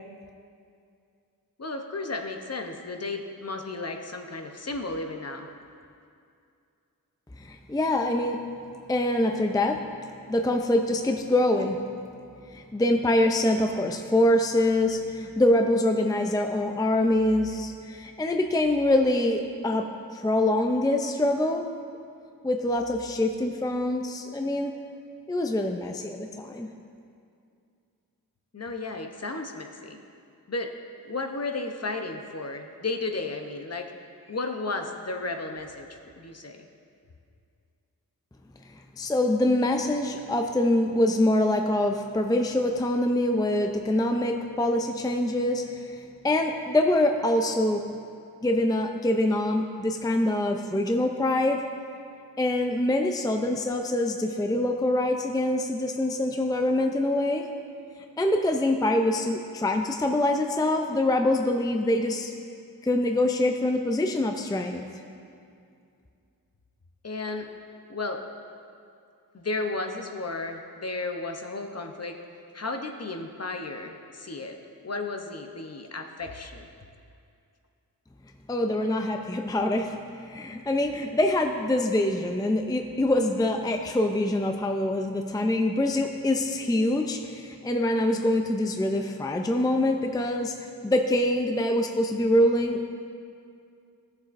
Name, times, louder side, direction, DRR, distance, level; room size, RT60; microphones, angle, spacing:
voice 1, 1.6-5.5 28.5-30.0 30.5-30.7 31.0-33.9 34.3-36.6 67.0-67.5 67.9-68.2 69.3-72.2 72.5-76.7, left 3 dB, 45° left, 4 dB, 0.8 m, -34 dB
voice 2, 7.4-8.4 8.9-9.8 10.3-11.8 12.5-19.9 20.1-21.7 22.4-24.7 25.3-26.7 39.0-47.8 48.4-51.6 52.4-57.5 58.2-62.3 62.8-64.9 78.5-90.5 90.8-92.8, left 1 dB, 10° left, 3 dB, 0.5 m, -25 dB
16.0 x 7.1 x 2.6 m, 2.4 s
wide cardioid pair, 75°, 37 cm